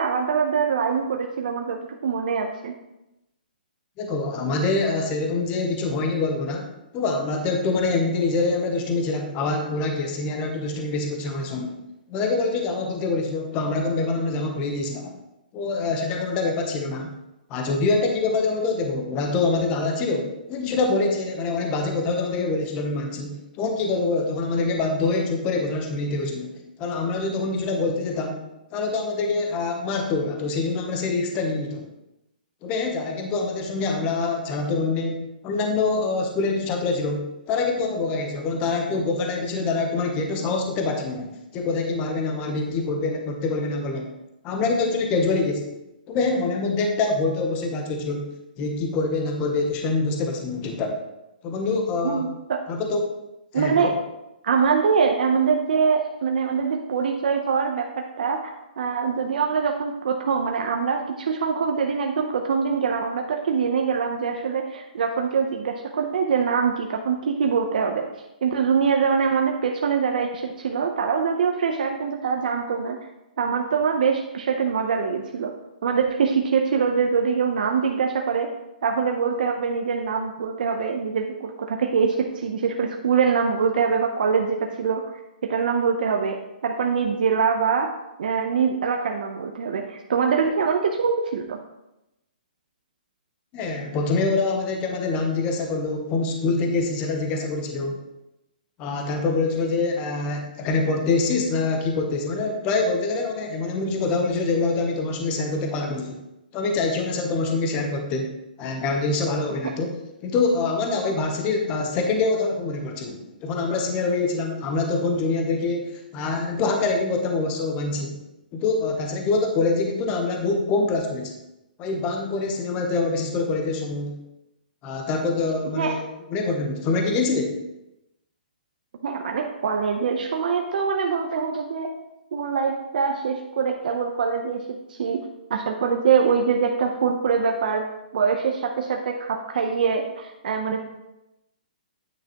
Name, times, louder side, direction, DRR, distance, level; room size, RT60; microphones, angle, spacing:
voice 1, 0.0-2.7 52.0-52.6 53.5-53.9 54.4-68.1 68.4-73.0 73.4-75.5 75.8-78.5 78.8-85.0 85.4-87.9 88.2-91.6 125.8-126.0 129.0-131.9 132.3-137.9 138.1-140.8, right 6 dB, 60° right, 2 dB, 0.7 m, -24 dB
voice 2, 4.0-6.7 6.9-11.8 12.1-15.1 15.5-17.1 17.5-26.5 26.8-28.4 28.7-31.9 32.6-44.1 44.4-45.8 46.1-48.2 48.6-51.0 51.4-52.2 52.7-53.1 53.5-53.9 93.5-98.0 98.8-106.2 106.5-108.3 108.6-109.9 110.2-118.2 118.5-121.3 121.8-124.1 124.8-127.6, left 3 dB, 20° left, 3 dB, 0.8 m, -25 dB
9.1 x 5.8 x 2.9 m, 0.92 s
hypercardioid pair, 160°, 5 cm